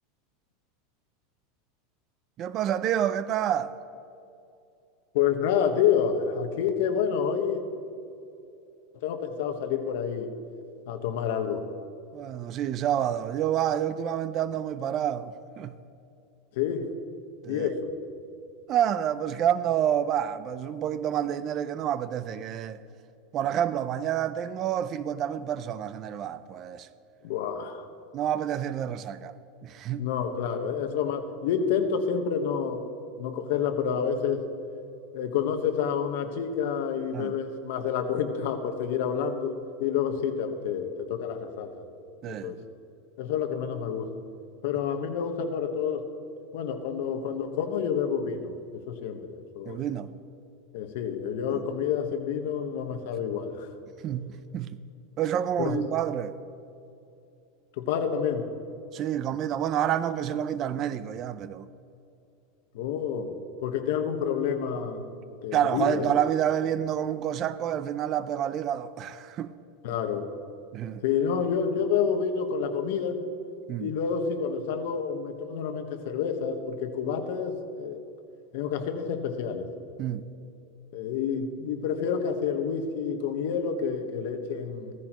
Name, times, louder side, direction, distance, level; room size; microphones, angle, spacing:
voice 1, 2.4-3.7 12.1-15.7 17.4-17.7 18.7-22.8 23.3-26.9 28.1-29.3 29.6-30.0 37.1-37.3 42.2-42.6 49.7-50.1 51.5-51.7 54.0-54.8 55.2-56.4 58.9-61.7 65.5-69.5 70.7-71.0 73.7-73.9 80.0-80.3, right 10 dB, 35° right, 0.4 m, -28 dB
voice 2, 5.1-7.6 9.0-10.3 10.9-11.6 16.5-16.9 17.5-18.0 27.2-27.9 30.0-32.9 33.2-34.4 35.1-41.7 42.3-42.6 43.2-44.1 44.6-46.1 46.5-48.5 48.9-49.8 50.7-53.7 55.6-55.8 57.8-58.5 62.7-63.4 63.6-65.0 65.4-66.1 69.8-70.3 71.0-73.2 73.8-78.0 78.5-79.7 80.9-84.9, left 7 dB, 65° left, 1.2 m, -28 dB
16.0 x 14.0 x 3.0 m
supercardioid pair, 155°, 0 cm